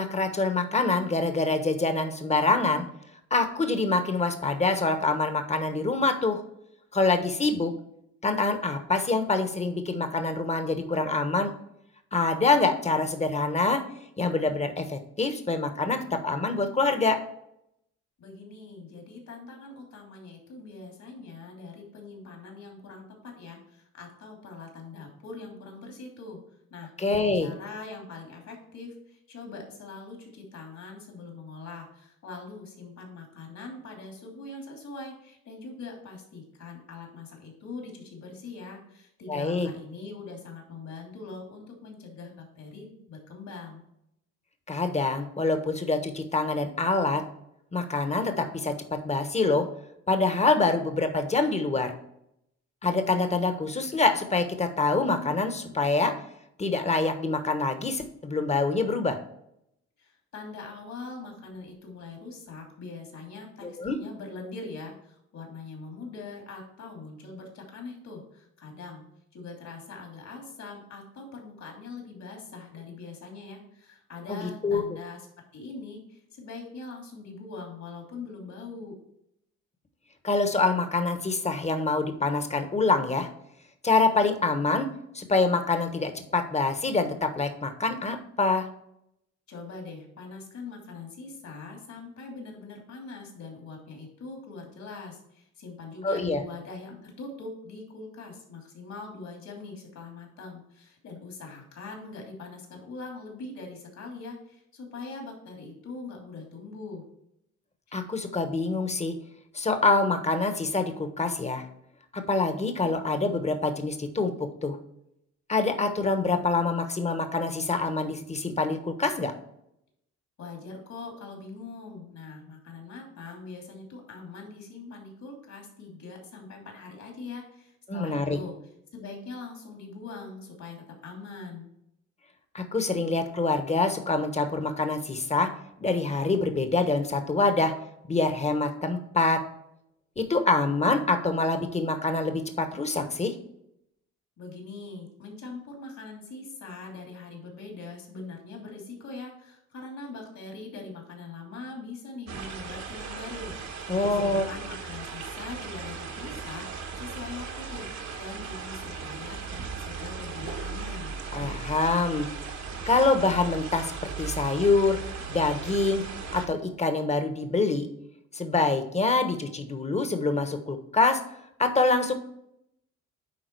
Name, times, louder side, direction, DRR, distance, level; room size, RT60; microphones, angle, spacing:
voice 1, 0.0-2.9 3.3-6.4 6.9-7.7 8.2-11.5 12.1-13.8 14.2-17.2 27.0-27.5 39.3-39.7 44.7-47.2 47.7-48.7 49.0-49.7 50.1-51.9 52.8-56.1 56.6-59.2 63.6-64.0 74.3-74.8 80.2-83.3 83.8-84.9 85.1-88.7 96.0-96.4 107.9-109.1 109.5-111.6 112.3-114.8 115.5-119.3 127.9-128.4 132.5-135.5 135.8-137.7 138.0-139.4 140.2-143.3 153.9-154.5 161.3-162.3 162.9-165.0 165.3-166.0 166.3-167.9 168.3-171.2 171.6-172.1, left 3 dB, 20° left, 7 dB, 1.2 m, -25 dB
voice 2, 18.2-26.4 26.7-43.8 60.0-69.0 69.3-75.3 75.5-79.0 89.5-107.0 107.9-108.0 120.4-128.5 128.9-131.7 144.4-157.9 158.2-159.4 159.8-161.1, left 3 dB, 65° left, 1 dB, 3.0 m, -42 dB
sound 1, 152.3-166.5, right 5 dB, 65° right, 1.5 m, -37 dB
9.5 x 3.7 x 4.6 m, 0.77 s
cardioid pair, 90°, 30 cm